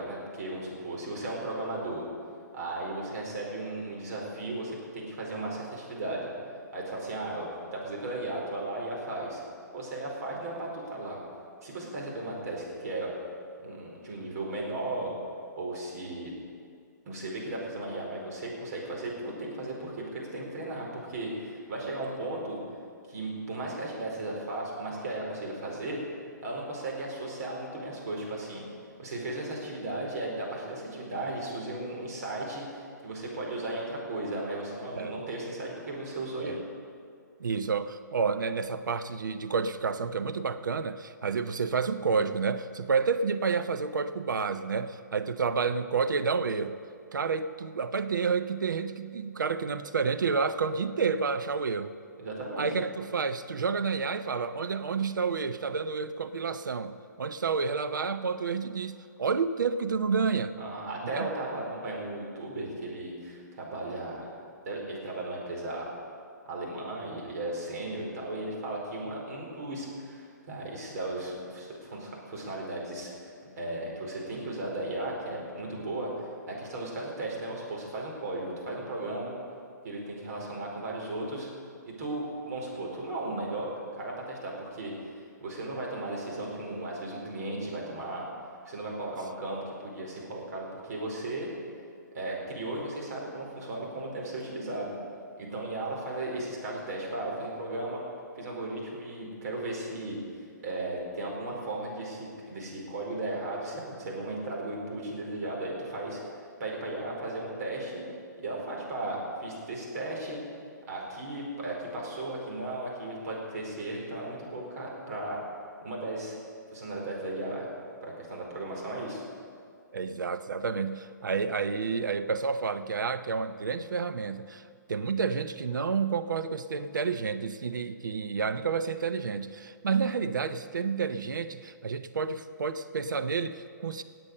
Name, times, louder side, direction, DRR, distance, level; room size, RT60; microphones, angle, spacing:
voice 1, 0.0-2.0 2.5-6.3 6.7-9.4 9.7-11.2 11.6-13.1 13.6-15.1 15.6-16.3 17.0-22.6 23.1-26.0 26.4-28.6 29.0-36.6 52.2-52.7 60.6-64.3 64.6-66.0 66.4-73.3 73.6-79.3 79.8-81.5 82.0-83.7 83.9-84.9 85.4-88.3 88.6-91.5 92.1-94.9 95.4-98.0 98.3-100.2 100.6-106.2 106.6-108.0 108.4-110.4 110.9-115.4 115.8-116.3 116.7-117.7 118.0-119.2, right 2 dB, 55° right, -2 dB, 4.6 m, -36 dB
voice 2, 37.4-46.8 47.1-51.9 52.6-60.6 61.0-61.3 119.9-124.6 124.9-134.0, right 5 dB, 80° right, 10 dB, 0.8 m, -30 dB
18.0 x 8.0 x 6.7 m, 2.3 s
hypercardioid pair, 140°, 10 cm